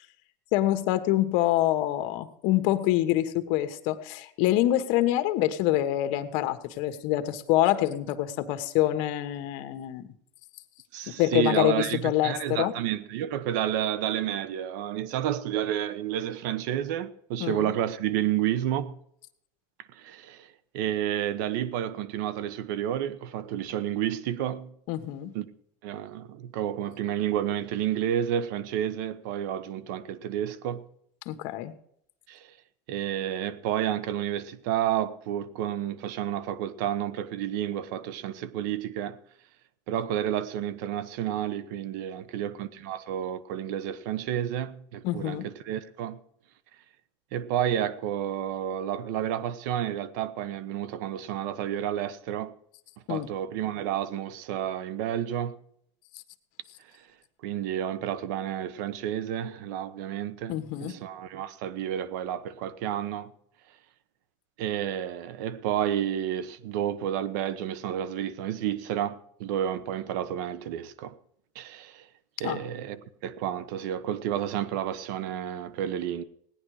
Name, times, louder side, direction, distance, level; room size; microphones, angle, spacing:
voice 1, 0.5-10.1 11.2-12.7 17.4-17.7 24.9-25.3 31.2-31.7 45.0-45.5 53.1-53.3 60.5-60.9 72.4-72.6, left 14 dB, 65° left, 1.4 m, -26 dB
voice 2, 10.9-19.0 19.9-20.5 20.7-24.7 25.3-25.4 25.8-30.8 32.3-32.5 32.9-39.2 39.9-46.2 47.3-52.5 53.1-55.6 57.4-63.3 64.6-71.1 71.5-72.0 72.4-76.2, right 10 dB, 80° right, 1.1 m, -30 dB
18.0 x 10.0 x 4.9 m
cardioid pair, 150°, 10 cm